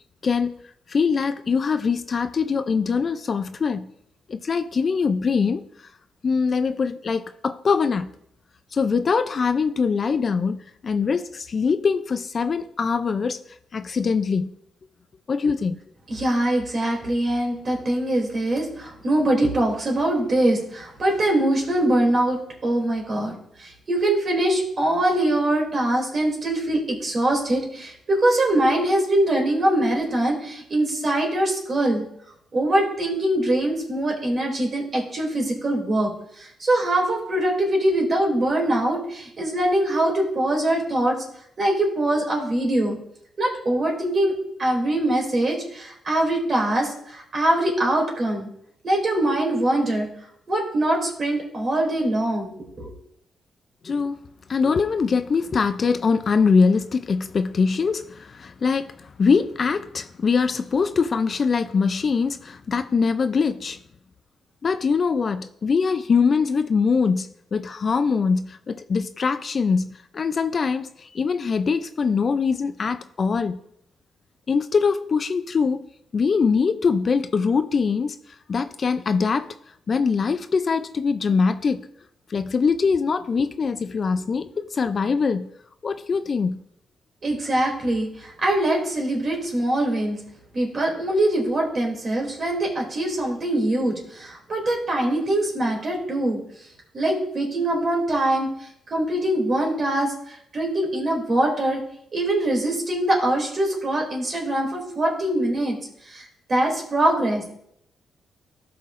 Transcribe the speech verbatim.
can feel like you have restarted your internal software. It's like giving your brain, hmm, let me put it like a power nap. So, without having to lie down and risk sleeping for seven hours accidentally. What do you think? Yeah, exactly. And the thing is this, nobody talks about this. But the emotional burnout, oh my god. You can finish all your tasks and still feel exhausted because your mind has been running a marathon inside your skull. Overthinking drains more energy than actual physical work. So, half of productivity without burnout is learning how to pause our thoughts like you pause a video. Not overthinking every message, every task, every outcome. Let your mind wander, what not sprint all day long. True. And don't even get me started on unrealistic expectations. Like, we act, we are supposed to function like machines that never glitch. But you know what? We are humans with moods, with hormones, with distractions, and sometimes even headaches for no reason at all. Instead of pushing through, we need to build routines that can adapt when life decides to be dramatic. Flexibility is not weakness, if you ask me, it's survival. What do you think? Exactly, and let's celebrate small wins. People only reward themselves when they achieve something huge, but the tiny things matter too. Like waking up on time, completing one task, drinking enough water, even resisting the urge to scroll Instagram for forty minutes. That's progress.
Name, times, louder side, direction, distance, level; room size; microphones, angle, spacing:
voice 1, 0.2-0.5 0.9-3.9 4.3-5.7 6.2-8.1 8.7-13.4 13.7-14.6 15.3-15.8 53.8-54.2 54.5-63.8 64.6-73.6 74.5-75.8 76.1-78.2 78.5-79.5 79.9-81.8 82.3-85.5 85.8-86.6, left 5 dB, 40° left, 0.4 m, -23 dB
voice 2, 16.1-32.0 32.5-41.2 41.6-43.0 43.4-48.5 48.8-50.1 50.5-52.9 87.2-90.2 90.5-96.4 96.9-101.8 102.1-105.8 106.1-106.2 106.5-107.4, right 1 dB, 40° right, 2.8 m, -23 dB
16.0 x 5.9 x 2.5 m
cardioid pair, 125°, 0 cm